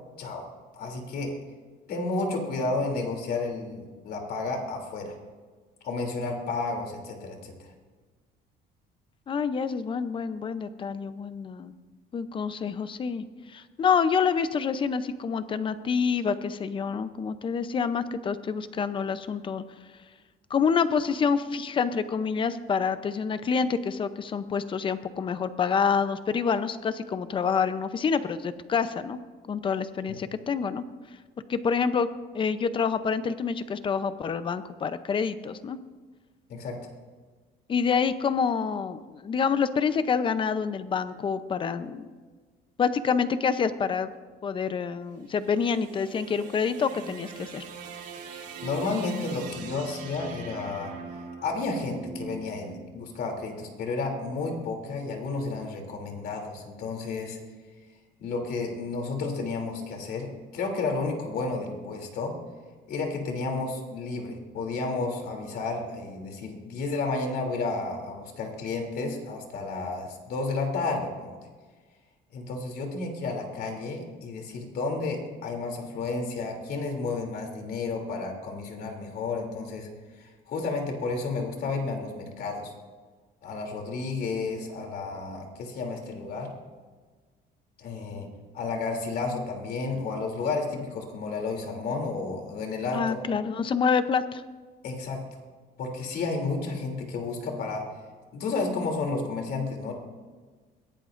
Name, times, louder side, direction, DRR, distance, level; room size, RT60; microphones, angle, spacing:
voice 1, 0.7-1.3 1.9-5.1 5.8-7.7 30.1-30.2 36.5-36.8 48.2-48.3 48.6-50.9 51.4-57.4 58.2-62.3 62.9-71.3 72.3-79.9 80.2-82.7 83.4-86.5 87.8-88.3 88.5-93.1 94.8-95.2 95.8-97.8 98.3-99.9, left 3 dB, 60° left, 2 dB, 3.0 m, -31 dB
voice 2, 9.3-11.7 12.1-19.6 20.5-29.2 29.5-30.8 31.5-32.1 32.3-35.8 37.7-42.1 42.8-44.1 44.4-47.6 92.9-94.4, left 6 dB, 30° left, 12 dB, 0.7 m, -27 dB
sound 1, 45.1-53.4, right 5 dB, 80° right, 2.6 m, -42 dB
21.5 x 17.0 x 2.6 m, 1.4 s
cardioid pair, 155°, 18 cm